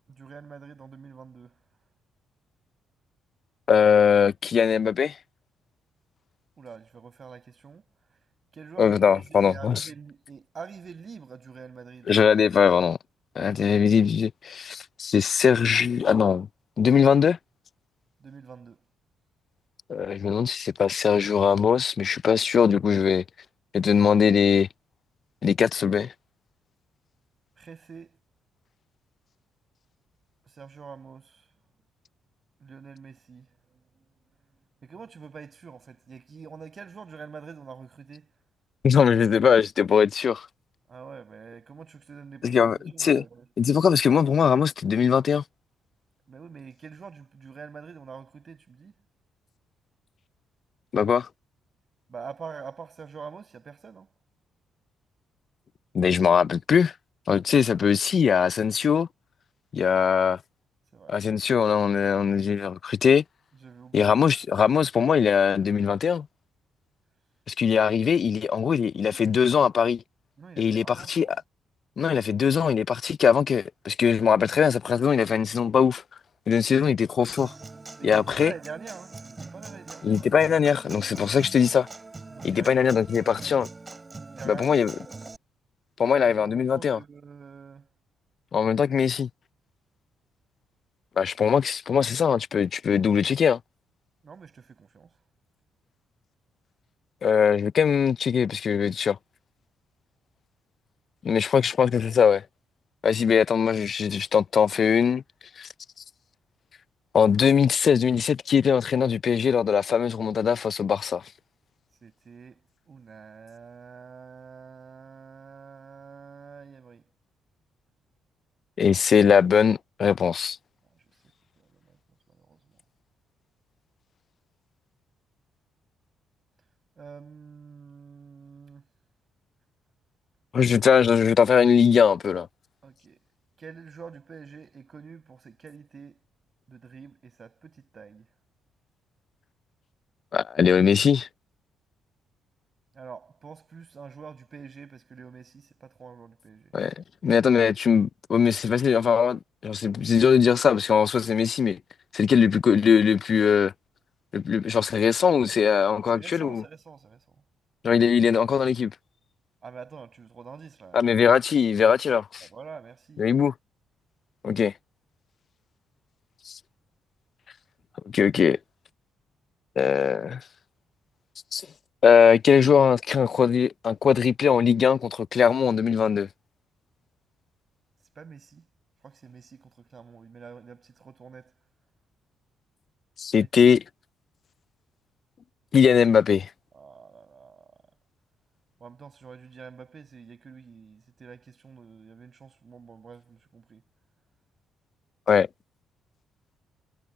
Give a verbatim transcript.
du Real Madrid en deux mille vingt-deux? Euh, Kylian Mbappé? Oula, je vais refaire la question. Quel joueur Oh, putain, portugais est pardon. arrivé, li- est arrivé libre du Real Madrid? Je regardais pas, pardon. Intérévisible. C'est Sergi. Ah non. deux mille vingt-deux? deux mille vingt-deux. Euh, je me demande si c'est pas Sergio Ramos, mais je suis pas sûr. Du coup, je vais, je vais te demander les, les quatre, s'il te plaît. Pressé, Sergio Ramos, Lionel Messi. Mais comment tu peux pas être sûr en fait? Il y a qui... On a quel joueur du Real Madrid on a recruté? Non, mais je sais pas, j'étais pour être sûr. Ah ouais, mais comment tu veux que je te donne des Parce que, euh, tu propositions? sais, euh tu sais pourquoi? Parce que moi, pour moi, Ramos, c'était deux mille vingt et un. Bah oui, mais quel joueur du, du Real Madrid on a recruté, tu me dis? Bah quoi? Bah à part, à part Sergio Ramos, il y a personne, hein. Mais je m'en rappelle plus. Euh, tu sais, ça peut aussi, il y a Asensio, il y a C'est vrai. Asensio, on a, on a, on a dû recruter. J'avais Et oublié. Ramos, Ramos, pour moi, il est à deux mille vingt et un. Parce qu'il est arrivé, il est, en gros, il, est- il a fait deux ans à Paris. Non, il a Et fait il est un an, je parti. crois. à- Non, il a fait deux ans, il est parti qu'avant que. Parce que je me rappelle très bien, sa première saison, il a fait une saison pas ouf. Une deuxième saison, il était trop fort. Mais Et il était pas là après, l'année dernière, hein. Il était pas là l'année il dernière. n'était pas l'année dernière. Donc c'est pour ça que je te dis ça. Il Ok, n'était pas l'année dernière, donc il est parti. en- mais Bah, pour moi, il, est- pour moi, il est arrivé en deux mille vingt et un. euh, En même temps que Messi. Bah, je- pour moi, que c'est- pour moi, c'est ça, hein. Tu peux, tu peux double-checker, hein. Non, mais je te fais confiance. Euh, je vais quand même checker parce que je vais être sûr. Mais je crois que je pense que c'est ça, ouais. Vas-y, mais attends, moi, je, je, je t'en t'en fais une. En deux mille seize-deux mille dix-sept, qui était l'entraîneur du P S G lors de la fameuse remontada face au Barça? C'était Unai Emery. Et c'est la bonne réponse. Ah, je sais que c'était la bonne réponse, malheureusement. Euh, Je vais te faire- je vais t'en faire une Ligue un un peu là. Ok. Quel joueur du P S G est connu pour ses qualités de dribble et sa petite taille? Ah, Léo Messi? Alors, pense plus à un joueur du P S G parce que Léo Messi, c'est pas trop un joueur du P S G. Ouais. Mais attends, mais tu me. Oh, mais c'est facile. Enfin, genre, c'est c'est dur de dire ça parce qu'en soi c'est Messi, mais c'est lequel le plus. co- Le, le plus euh, le plus- genre, c'est récent ou c'est euh, encore C'est actuel récent, c'est ou. récent, c'est récent. Genre, il est, il est encore dans l'équipe. Ah, mais attends, tu veux trop d'indices là. Ah, mais Verratti, Verratti là. Ah, voilà, merci. Le hibou. Ok. Ok, ok. Euh... Euh, quel joueur a inscrit un, quadri- un quadriplé en Ligue un contre Clermont en deux mille vingt-deux? C'est pas Messi. Je crois que c'est Messi contre Clermont. Il met la, la petite retournette. C'était Kylian Mbappé. Ah là là. En même temps, si j'aurais dû dire Mbappé, c'est- il y a que lui. C'était la question de. Il y avait une chance. Bon, bon, bref, je me suis compris. Ouais.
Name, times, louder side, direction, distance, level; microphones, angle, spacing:
voice 1, 0.1-1.6 6.6-7.8 8.5-12.1 18.2-18.8 27.6-28.2 30.4-31.5 32.6-34.1 34.8-38.3 40.9-43.5 46.3-48.9 52.1-54.1 60.9-61.2 63.6-64.2 70.4-71.4 76.8-76.9 78.0-80.3 82.3-82.9 83.2-83.5 84.3-84.8 86.0-87.9 94.2-95.2 112.0-117.1 120.9-121.0 121.6-122.0 122.3-122.8 127.0-128.9 132.8-133.2 133.6-136.2 136.7-138.3 142.9-146.7 156.2-157.2 159.6-161.1 162.4-163.4 178.2-178.7 179.0-181.5 183.4-183.5 186.7-187.8 188.8-193.8, right 6 dB, 45° right, 5.6 m, -45 dB
voice 2, 3.7-5.2 8.8-9.8 12.1-13.0 13.4-16.5 16.8-17.4 19.9-23.2 23.7-24.7 25.4-26.1 38.8-40.5 42.4-43.2 43.6-45.4 50.9-51.3 55.9-56.9 57.3-59.1 59.7-60.4 61.1-63.2 63.9-66.3 67.6-70.0 70.6-71.4 72.0-76.0 76.5-77.5 78.0-78.5 80.0-81.9 82.4-83.7 84.5-84.9 86.0-87.0 88.5-89.3 91.2-93.6 97.2-99.2 101.2-102.4 103.0-105.2 105.6-105.7 107.1-111.2 118.8-120.6 130.5-132.5 140.3-141.3 146.7-151.8 152.1-153.7 154.3-156.6 157.8-158.9 160.9-162.5 163.2-163.5 164.4-164.7 166.5-166.6 168.1-168.6 169.8-170.4 171.5-171.7 172.0-176.3 183.2-183.8 185.7-186.5 195.3-195.5, left 7 dB, 50° left, 0.4 m, -21 dB
Human voice / Acoustic guitar, 77.4-85.4, right 3 dB, 25° right, 7.8 m, -43 dB
cardioid pair, 90°, 0 cm